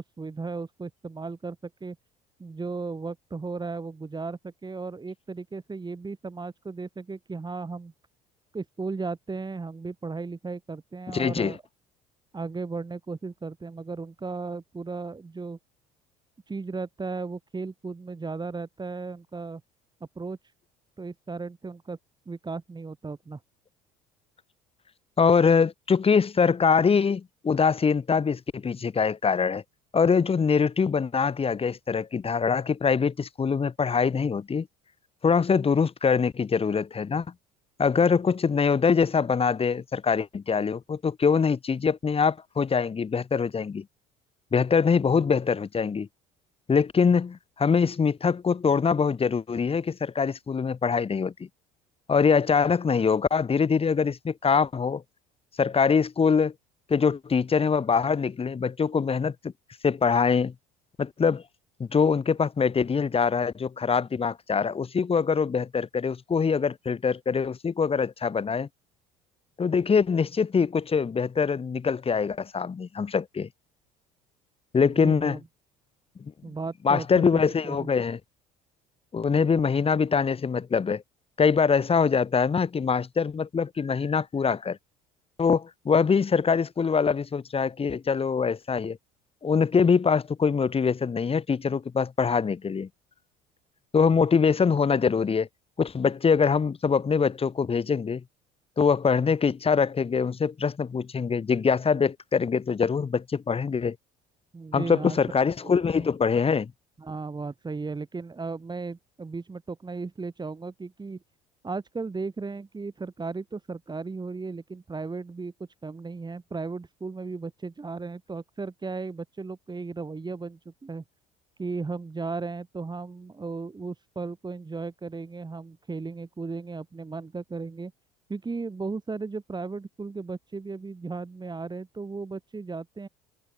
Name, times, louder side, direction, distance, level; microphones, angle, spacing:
voice 1, 0.0-2.0 2.4-7.9 8.5-11.6 12.3-15.6 16.5-19.6 20.2-20.4 21.0-22.0 22.3-23.4 74.8-75.4 76.4-77.9 104.5-105.2 105.6-105.9 107.0-111.2 111.6-115.5 115.8-121.0 121.6-127.9 128.3-133.1, right 4 dB, 20° right, 4.4 m, -35 dB
voice 2, 11.1-11.6 25.2-29.6 29.9-34.7 35.2-37.3 37.8-43.8 44.5-46.1 46.7-51.5 52.1-55.0 55.6-56.5 56.9-59.5 59.8-60.5 61.0-61.4 61.8-68.7 69.6-73.5 74.7-75.4 76.8-78.2 79.1-81.0 81.4-84.8 85.4-89.0 89.4-92.9 93.9-95.5 95.8-98.2 98.8-104.0 104.7-106.7, left 5 dB, 30° left, 2.5 m, -23 dB
hypercardioid pair, 75°, 19 cm